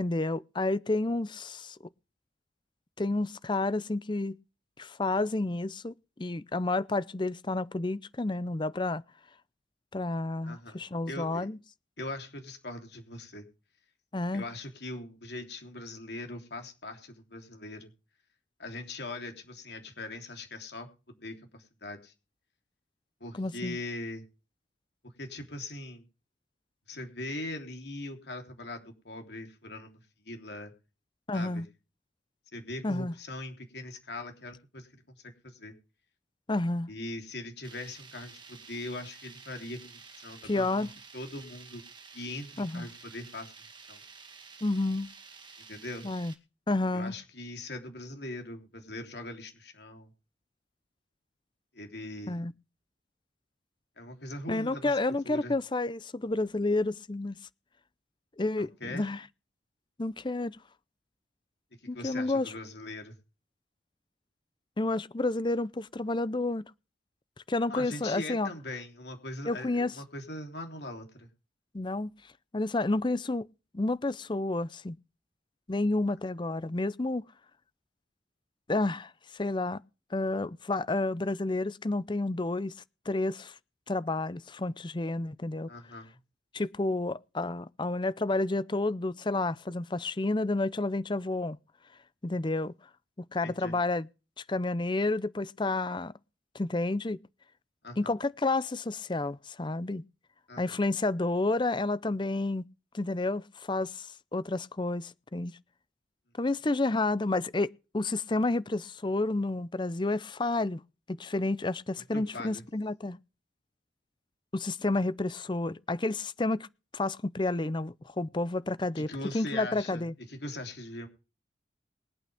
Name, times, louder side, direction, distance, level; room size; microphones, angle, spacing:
voice 1, 0.0-1.8 3.0-4.3 4.8-9.0 9.9-11.6 14.1-14.5 23.3-23.8 31.3-31.7 32.8-33.1 36.5-36.9 40.4-40.9 42.6-42.9 44.6-45.1 46.0-46.3 46.7-47.1 52.3-52.5 54.5-57.4 58.4-59.2 60.0-60.6 61.9-62.5 64.8-66.6 67.5-68.5 69.4-69.9 71.7-72.1 72.5-73.5 73.7-75.0 75.7-77.2 78.7-79.8 80.1-82.7 83.1-83.6 83.9-85.7 86.5-91.6 92.2-92.7 93.2-94.1 94.5-96.1 96.5-97.2 98.0-100.0 100.6-102.7 102.9-105.6 106.4-110.8 111.1-113.2 114.5-116.7 116.9-120.1, left 2 dB, 25° left, 0.6 m, -30 dB
voice 2, 10.4-10.8 11.1-11.5 12.0-13.5 14.3-17.9 18.6-22.1 23.2-24.2 25.2-26.0 26.9-30.7 31.3-31.6 32.5-35.1 35.4-35.7 36.9-41.8 42.1-43.5 43.9-44.0 45.7-46.1 46.9-50.1 51.7-52.4 54.0-55.0 55.2-55.5 58.6-59.1 61.9-63.2 67.7-71.3 85.7-86.2 93.4-93.7 97.8-98.1 100.5-100.6 111.9-112.6 119.0-121.1, left 2 dB, 60° left, 3.3 m, -41 dB
sound 1, 37.6-46.4, right 5 dB, 25° right, 2.2 m, -51 dB
22.0 x 8.8 x 3.4 m
head